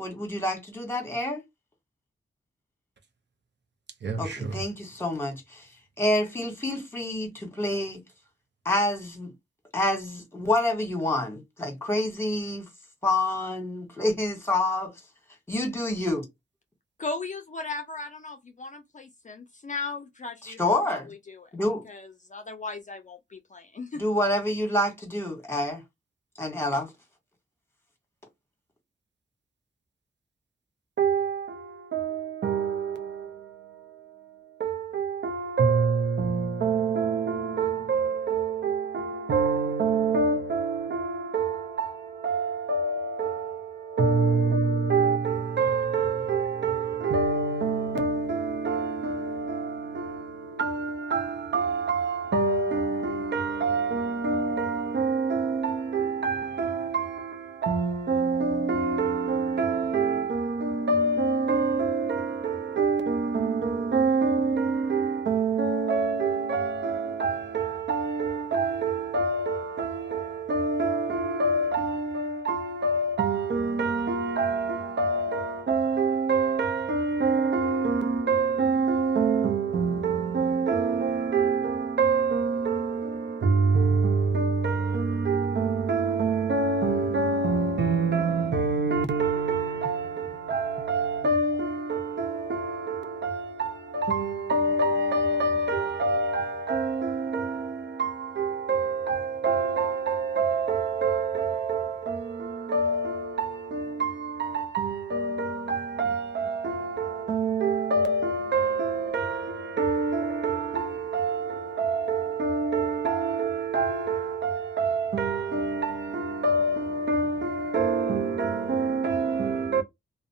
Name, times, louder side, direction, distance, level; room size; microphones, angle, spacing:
voice 1, 0.0-1.4 4.2-5.7 6.0-8.0 8.6-9.3 9.7-12.7 13.0-14.9 15.5-16.2 20.4-21.1 21.5-21.9 24.0-25.8 26.4-26.9, left 1 dB, 10° left, 1.3 m, -27 dB
voice 2, 4.0-4.5 31.0-34.3 34.6-119.8, right 4 dB, 55° right, 0.5 m, -26 dB
voice 3, 17.0-20.6 20.9-21.0 21.3-21.5 21.9-24.0, left 3 dB, 35° left, 0.4 m, -37 dB
2.5 x 2.0 x 2.6 m
wide cardioid pair, 80°, 21 cm